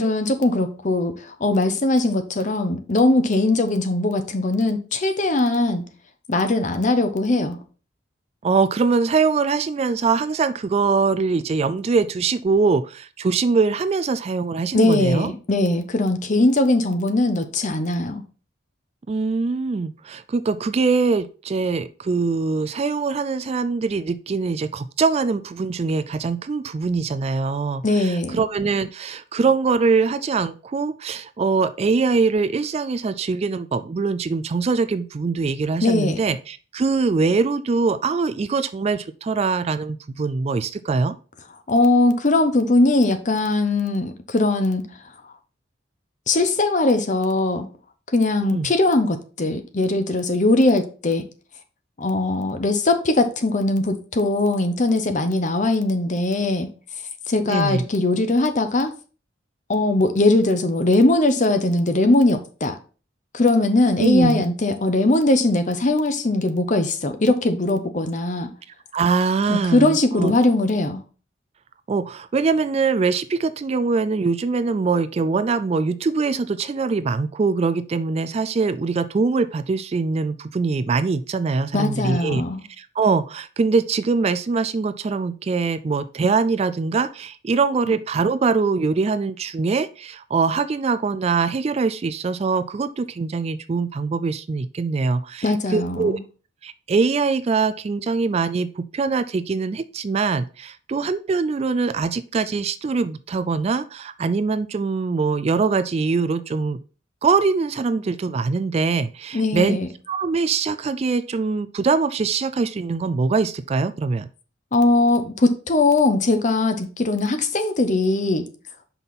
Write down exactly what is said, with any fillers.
저는 쪼끔 그렇고 어 말씀하신 것처럼 너무 개인적인 정보 같은 거는 최대한 말은 안 하려고 해요. 어 그러면 사용을 하시면서 항상 그거를 이제 염두에 두시고 조심을 하면서 사용을 하시는 거네요? 네. 네. 그런 개인적인 정보는 넣지 않아요. 음. 그러니까 그게 이제 그 사용을 하는 사람들이 느끼는 이제 걱정하는 부분 중에 가장 큰 부분이잖아요. 네. 그러면은 그런 거를 하지 않고 어 에이아이를 일상에서 즐기는 법 물론 지금 정서적인 부분도 얘기를 네. 하셨는데 그 외로도 '아 이거 정말 좋더라.'라는 부분 뭐 있을까요? 어 그런 부분이 약간 그런 실생활에서 그냥 음. 필요한 것들 예를 들어서 요리할 때 어 레시피 같은 거는 보통 인터넷에 많이 나와 있는데 제가 네네. 이렇게 요리를 하다가 어 뭐 예를 들어서 뭐 레몬을 써야 되는데 레몬이 없다. 그러면은 음. 에이아이한테 "어 레몬 대신 내가 사용할 수 있는 게 뭐가 있어?" 이렇게 물어보거나 좀 그런 아. 식으로 어. 활용을 해요. 어 왜냐면은 레시피 같은 경우에는 요즘에는 뭐 이렇게 워낙 뭐 유튜브에서도 채널이 많고 그러기 때문에 사실 우리가 도움을 받을 수 있는 부분이 많이 있잖아요 사람들이. 맞아요. 어 근데 지금 말씀하신 것처럼 이렇게 뭐 대안이라든가 이런 거를 바로바로 요리하는 중에 어 확인하거나 해결할 수 있어서 그것도 굉장히 좋은 방법일 수는 있겠네요. 그 맞아요. 에이아이가 굉장히 많이 보편화되기는 했지만 또 한편으로는 아직까지 시도를 못 하거나 아니면 좀 뭐 여러 가지 이유로 좀 꺼리는 사람들도 많은데 맨 네. 처음에 시작하기에 좀 부담 없이 시작할 수 있는 건 뭐가 있을까요, 그러면? 어 보통 제가 듣기로는 학생들이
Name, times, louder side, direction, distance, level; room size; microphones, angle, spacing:
voice 1, 0.0-5.8 6.3-7.6 14.7-18.2 27.8-28.4 35.8-36.2 41.7-44.8 46.3-47.7 48.1-51.2 52.0-56.7 57.3-58.9 59.7-62.8 63.3-68.5 69.5-71.0 81.7-82.6 95.4-96.2 109.3-109.9 114.7-118.4, left 2 dB, 40° left, 0.8 m, -20 dB
voice 2, 8.4-15.3 19.1-41.1 48.4-48.7 57.4-57.8 64.0-64.4 68.9-70.3 71.9-82.4 82.8-96.2 96.6-106.8 107.2-109.8 110.1-114.3, right 4 dB, 35° right, 0.3 m, -23 dB
5.9 x 5.3 x 4.0 m
head